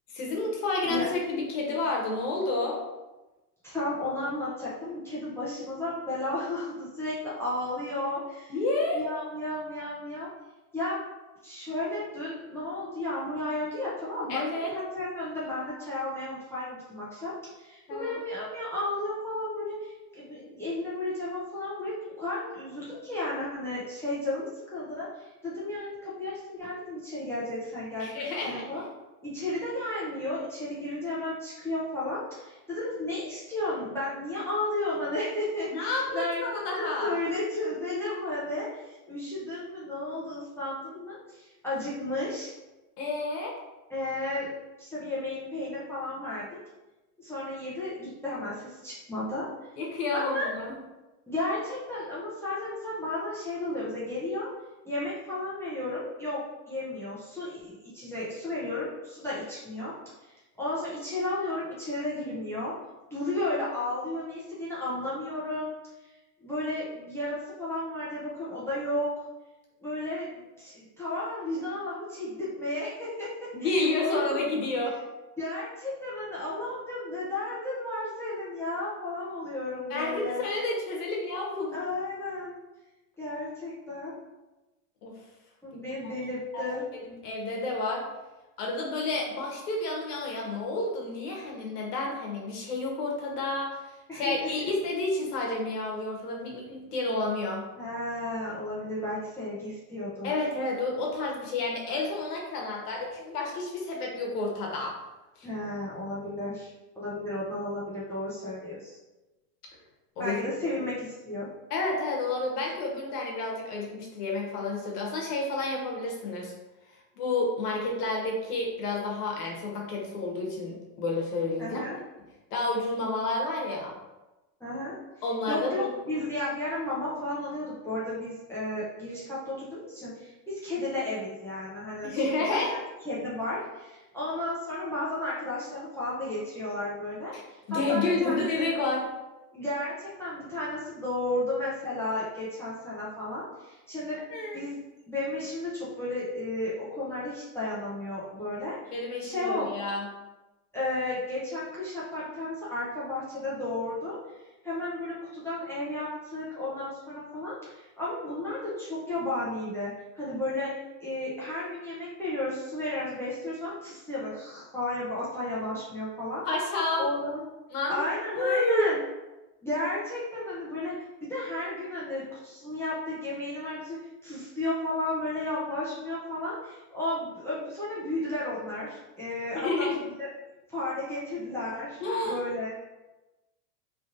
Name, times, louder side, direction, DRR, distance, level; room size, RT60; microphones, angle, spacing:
voice 1, 0.1-2.8 8.5-9.0 14.3-14.7 17.9-18.2 28.0-28.6 35.7-37.1 43.0-43.5 49.8-50.8 73.5-74.9 79.9-81.8 85.0-85.1 85.7-86.1 86.5-86.7 87.0-88.1 88.6-97.6 100.2-104.9 105.4-105.5 110.2-110.4 111.7-116.5 117.1-121.8 122.5-123.9 125.2-126.2 132.0-132.8 137.3-137.4 137.7-139.1 144.3-144.6 148.9-150.1 166.5-167.0 167.7-168.0 168.4-168.9 179.5-180.0 182.0-182.4, left 2 dB, 80° left, -1 dB, 1.0 m, -30 dB
voice 2, 3.6-8.5 8.9-10.3 10.7-11.0 11.4-28.1 28.4-28.8 29.2-42.5 43.9-44.5 44.8-46.6 47.2-49.5 50.1-50.5 51.3-54.5 54.8-59.9 60.2-62.7 63.1-65.7 66.0-66.1 66.4-69.1 69.8-74.2 74.5-74.7 75.4-80.5 81.7-82.6 83.2-84.1 85.6-86.8 94.1-94.7 97.8-100.3 105.4-106.7 107.0-109.0 110.2-111.5 121.6-122.0 124.6-125.0 125.5-132.6 133.1-137.6 137.9-138.5 139.5-144.8 145.1-149.7 150.7-160.7 161.0-166.4 167.0-167.4 167.9-169.0 169.6-170.9 171.2-180.3 180.7-182.8, left 1 dB, 5° left, -9 dB, 0.5 m, -33 dB
3.0 x 2.6 x 2.5 m, 1.1 s
supercardioid pair, 130°, 46 cm